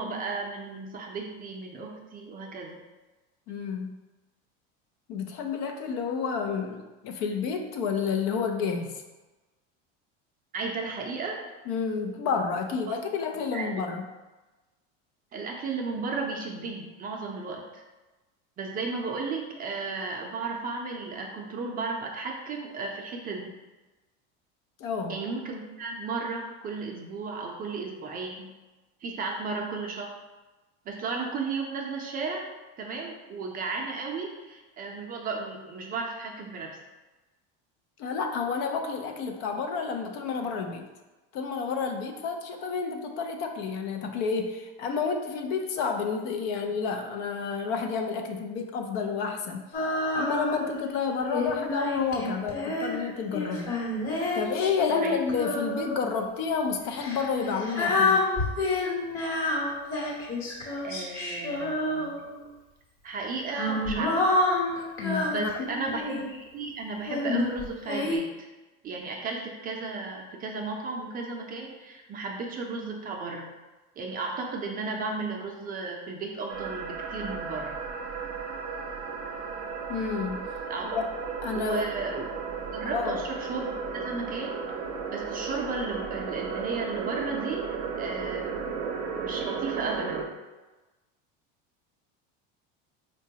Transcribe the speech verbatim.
بقى من صاحبتي، من أختي وهكذا. إمم. بتحبي الأكل اللي هو في البيت والّا اللي هو الجاهز؟ عايزة الحقيقة؟ إمم، برّه أكيد، أكيد الأكل اللي من برّه. الأكل اللي من برّه بيشدّني معظم الوقت، بس زي ما باقول لِك آآ باعرف أعمل control باعرف أتحكّم آآ في الحتّة دي. يعني آه. ممكن مثلًا مرّة كل أسبوع أو كل أسبوعين، في ساعات مرّة كل شهر، بس لو أنا كل يوم نازلة الشارع تمام، وجعانة أوي آآ مش باقد م مش باعرف أتحكّم في نَفْسي. آه لأ، هو أنا باكل الأكل بتاع برّه لمّا طول ما أنا برّه البيت، طول ما أنا برّه البيت فشيء طبيعي أنتِ بتضطري تاكلي، يعني هتاكلي إيه؟ أمّا وأنتِ في البيت صعب إن أنتِ يعني لأ، أنا الواحد يعمل أكل في البيت أفضل وأحسن، أمّا لمّا أنتِ تطلعي برّه ده حاجة أمر واقع بقى بتضطري إن أنتِ تجرّبي. طَب إيه هي الأكلة Right. اللي في البيت جرّبتيها ومستحيل برّه يبقى عاملينها حلو؟ now that this goes to آآ show حقيقة مش how عارفة، long إمم، ago بس أنا today باحب أنا باحب when أوي the الرُز بتاع day البيت، يعني أكلت في كذا في كذا مطعم وكذا مكان، ما حبيتش الرُز بتاع برّه، يعني أعتقد إن أنا باعمل الرُز في البيت أفضل بكتير من برّه. إمم، أعتقد لأ و أنا وجرّبت أشرب آه. شوربة في كذا مكان، بس الشوربة اللي ب ال اللي هي اللي برّه دي آآ مش لطيفة أبدًا.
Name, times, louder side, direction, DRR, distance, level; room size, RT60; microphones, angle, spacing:
voice 1, 0.0-2.8 10.5-11.4 12.9-13.0 13.5-13.9 15.3-17.8 18.6-23.5 25.1-28.5 29.0-30.1 30.9-32.5 32.8-36.7 55.0-55.2 60.8-62.2 63.0-64.2 65.2-66.2 66.5-68.5 68.8-73.5 74.0-77.8 80.7-80.9 81.5-82.3 82.7-84.6 85.1-87.6 88.0-88.8 89.2-90.3, right 4 dB, 30° right, 0 dB, 0.4 m, -34 dB
voice 2, 3.5-3.9 5.1-9.0 11.7-14.0 24.8-25.2 38.0-40.9 41.3-49.6 50.1-53.8 54.3-58.2 65.0-65.5 79.9-80.5 80.8-81.1 81.4-81.9 82.9-83.2, left 5 dB, 65° left, 4 dB, 0.5 m, -30 dB
Female singing, 49.7-50.8 51.3-56.1 56.9-62.5 63.2-66.4 67.0-68.2, left 2 dB, 45° left, 1.1 m, -29 dB
sound 1, 76.5-90.2, right 5 dB, 75° right, 0.6 m, -34 dB
3.8 x 2.2 x 2.7 m, 1.1 s
supercardioid pair, 120°, 31 cm